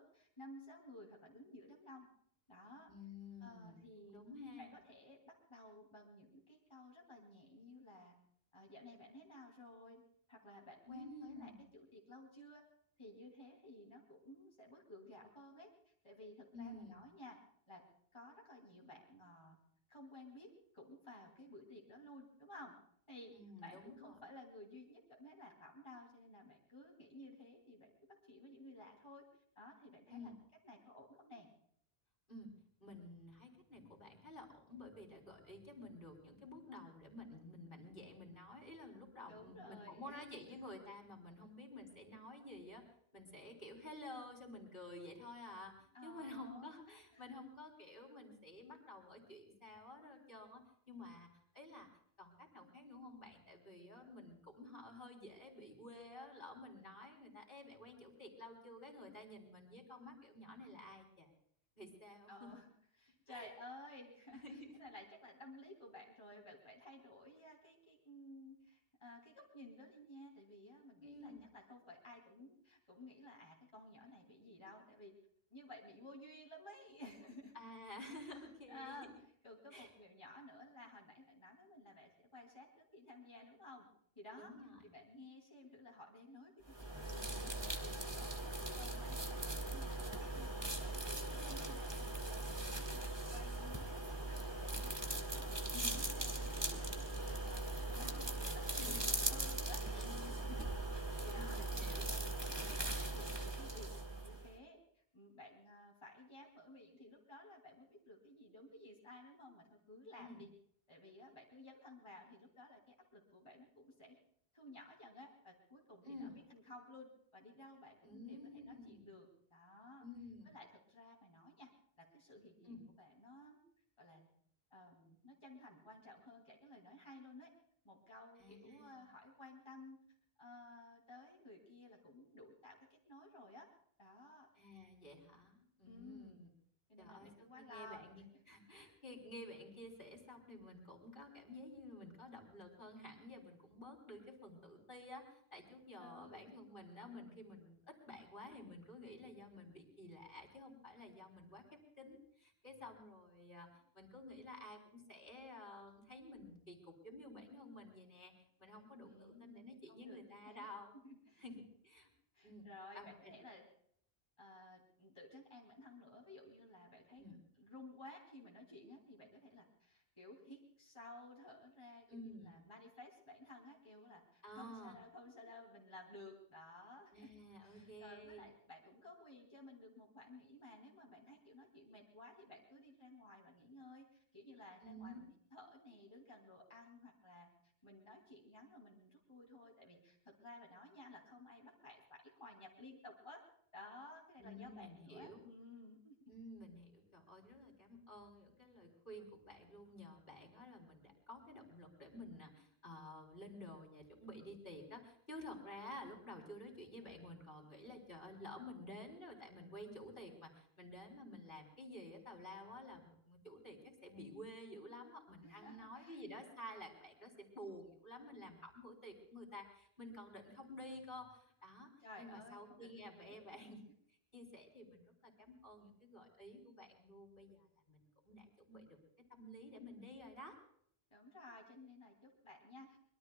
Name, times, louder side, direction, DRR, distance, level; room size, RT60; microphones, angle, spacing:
voice 1, 0.0-2.1 2.5-2.9 3.4-4.2 4.6-8.1 8.5-10.0 10.3-12.6 13.0-17.4 17.7-17.8 18.1-19.6 19.9-22.7 23.1-23.3 23.6-29.3 29.5-30.3 30.6-31.5 39.3-40.2 45.9-46.7 47.1-47.4 62.3-75.1 75.5-77.5 78.3-79.1 79.4-83.9 84.1-84.5 84.8-87.5 87.8-90.0 90.3-95.5 95.8-97.7 98.0-100.6 100.9-110.5 110.9-114.2 114.5-120.1 120.4-121.7 122.0-123.6 124.0-124.3 124.7-127.5 127.8-130.0 130.4-133.7 134.0-134.5 135.8-136.5 136.9-138.4 138.8-139.0 146.0-146.4 159.0-160.7 161.0-161.4 162.3-163.7 164.4-177.3 177.6-187.5 187.8-193.4 193.7-196.2 215.4-216.2 222.0-223.5 231.1-233.0, left 1 dB, 30° left, -1 dB, 3.1 m, -56 dB
voice 2, 2.9-4.7 10.9-11.6 16.5-17.0 23.3-24.2 30.1-30.4 32.3-32.5 32.8-51.3 51.5-51.9 52.2-61.3 61.8-62.5 63.3-63.5 64.4-64.8 71.0-71.4 77.5-78.9 79.7-79.9 84.4-84.8 95.7-96.0 96.3-97.2 98.0-98.5 98.8-99.0 99.9-100.1 100.6-100.7 101.1-102.1 110.2-110.4 116.1-116.4 118.0-119.0 120.0-120.5 122.6-122.9 128.4-129.1 134.6-136.5 137.0-158.3 158.6-161.0 161.4-162.1 162.4-162.7 162.9-163.3 167.2-167.4 172.1-172.5 174.4-175.0 177.1-178.5 184.8-185.2 194.4-195.4 196.3-221.9 222.2-223.8 224.3-229.0 229.3-230.6, left 1 dB, 55° left, 2 dB, 3.9 m, -53 dB
sound 1, 86.7-104.5, right 2 dB, 25° right, 2.0 m, -40 dB
25.5 x 22.0 x 2.3 m, 0.65 s
omnidirectional pair, 1.0 m